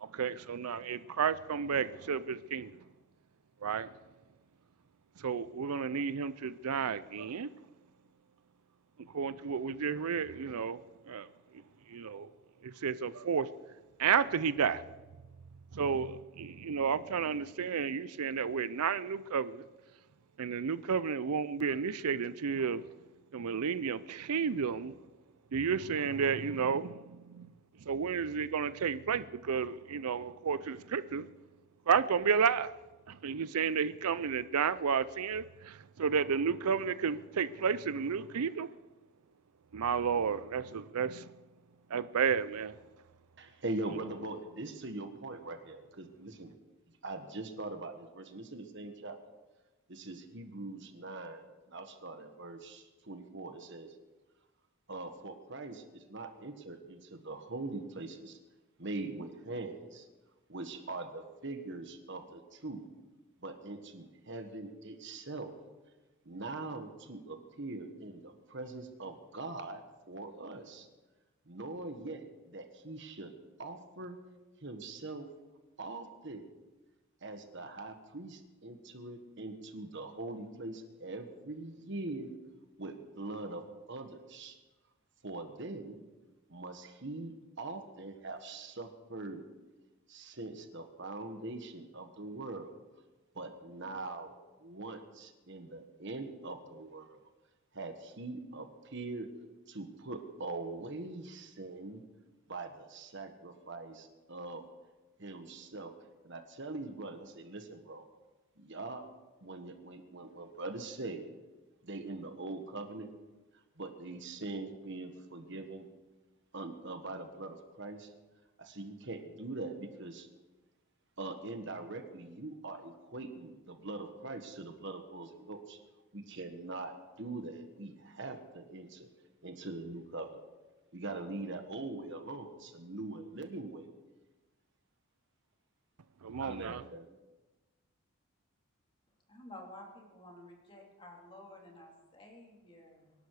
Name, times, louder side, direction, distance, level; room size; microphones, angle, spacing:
voice 1, 0.0-2.8 3.6-3.9 5.2-7.5 9.1-10.8 11.1-11.3 11.9-12.3 12.6-13.5 14.0-14.8 15.7-19.6 20.4-22.8 23.3-24.9 25.5-27.5 27.9-31.3 31.9-32.7 33.1-38.7 39.7-41.3 41.9-42.8 136.2-136.8, right 6 dB, 90° right, 0.5 m, -32 dB
voice 2, 43.4-46.5 47.0-49.2 49.9-53.9 54.9-58.4 58.8-60.1 60.5-62.8 63.4-65.5 66.2-69.8 70.1-70.9 71.5-73.3 73.6-74.2 74.6-75.3 75.8-76.5 77.2-82.3 82.8-84.6 85.2-86.0 86.5-89.4 90.1-92.7 93.3-94.3 94.6-97.3 97.7-99.3 99.7-102.0 102.5-104.6 105.2-105.9 106.2-108.0 108.6-109.0 109.4-111.3 111.8-113.1 113.8-115.9 116.5-118.1 118.6-120.3 121.2-125.8 126.1-129.1 129.4-130.4 130.9-133.9 136.4-137.1, right 2 dB, 55° right, 1.5 m, -42 dB
voice 3, 139.3-143.1, left 1 dB, 25° left, 2.9 m, -52 dB
24.5 x 11.5 x 4.8 m
head